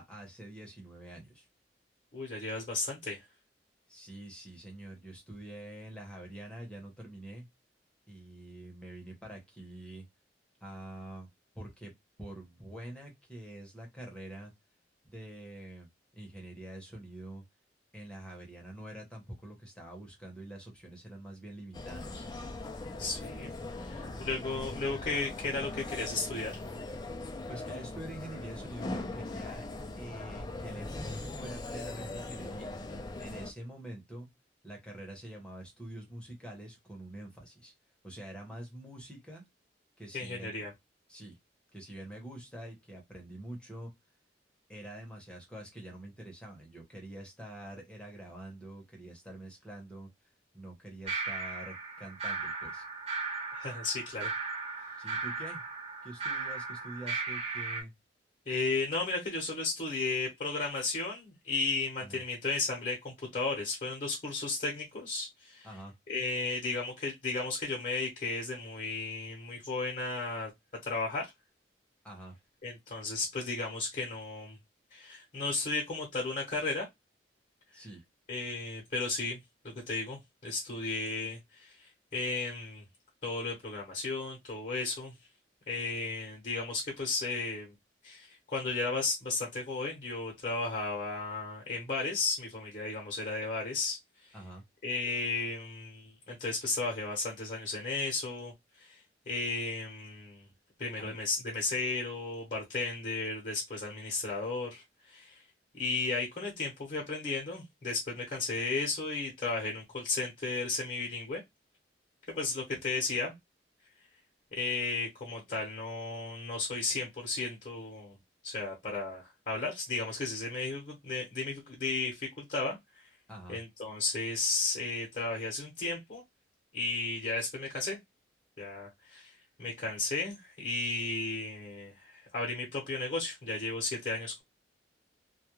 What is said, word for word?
hace diecinueve años. Uy, ya llevas bastante. Sí, sí, señor. Yo estudié en la Javeriana, ya no terminé y me vine para aquí ah, porque por buena que es la carrera de ingeniería de sonido, en la Javeriana no era tampoco lo que estaba buscando y las opciones eran más bien limitadas. Sí. Luego, luego ¿qué, qué era lo que querías estudiar? Pues quería estudiar ingeniería de sonido porque quería eh, que el enfoque fuera plenamente ingeniería. En ese momento la carrera se llamaba estudios musicales con un énfasis. O sea, era más música que ¿Qué si bien, ingeniería? sí, que si bien me gusta y que aprendí mucho, era demasiadas cosas que ya no me interesaban. Yo quería estar, era grabando, quería estar mezclando, no quería estar cantando, pues. Sí, claro. Sí, ¿tú qué? ¿Qué estudias? ¿Qué estudiaste? ¿Qué? Eh, no, mira que yo solo estudié programación y Mm. mantenimiento de ensamble de computadores. Fueron dos cursos técnicos. Ajá, Eh, digamos que, digamos que yo me dediqué desde muy, muy joven a, a trabajar. ajá, Entonces, pues digamos que no, no estudié como tal una carrera, sí. eh, pero sí, lo que te digo, estudié em, todo lo de programación, todo eso. Eh, digamos que pues eh, cuando ya era bas- bastante joven, yo trabajaba en bares, mi familia digamos era de bares. Ajá, Em, entonces pues trabajé bastantes años en eso. em, Primero de, am- mes- de mesero, bartender, después administrador. Y ahí con el tiempo fui aprendiendo. Después me cansé de eso y trabajé en un call center semibilingüe, que pues lo que te decía, eh, como tal no, no soy cien por ciento, o sea, para hablar. Digamos que sí se me dificu- de- de- me dificultaba. ajá. Entonces eh, trabajé hace un tiempo y ya después me cansé. Ya me cansé y abrí mi propio negocio. Ya llevo siete años.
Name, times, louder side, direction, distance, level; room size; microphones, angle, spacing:
voice 1, 0.0-1.5 3.9-7.5 8.1-10.1 10.6-11.3 11.5-11.9 12.2-14.5 15.0-17.4 17.9-22.3 27.5-29.7 29.9-32.7 33.2-34.3 34.6-37.7 38.0-39.4 40.0-40.6 41.1-41.4 41.7-43.9 44.7-50.1 50.5-52.8 55.0-55.6 56.0-57.9 62.0-62.2 65.6-65.9 72.0-72.3 77.7-78.0 94.3-94.6 101.0-101.2 123.3-123.6, right 1 dB, 5° left, 0.8 m, -46 dB
voice 2, 2.1-3.2 23.0-23.5 23.8-26.5 40.1-40.7 53.5-54.3 58.5-65.7 66.1-70.5 70.8-71.3 72.6-74.6 74.9-76.9 77.7-77.9 78.3-79.4 79.9-82.8 83.2-85.1 85.7-87.7 88.0-94.4 94.8-99.0 99.3-100.4 100.8-105.4 105.7-111.4 112.3-113.3 114.5-118.2 118.4-123.1 123.5-126.2 126.7-128.0 128.6-129.3 129.6-134.4, left 3 dB, 45° left, 0.8 m, -34 dB
sound 1, 21.7-33.5, left 2 dB, 25° left, 0.4 m, -40 dB
sound 2, 51.1-57.8, right 4 dB, 35° right, 0.6 m, -37 dB
2.3 x 2.1 x 2.9 m
head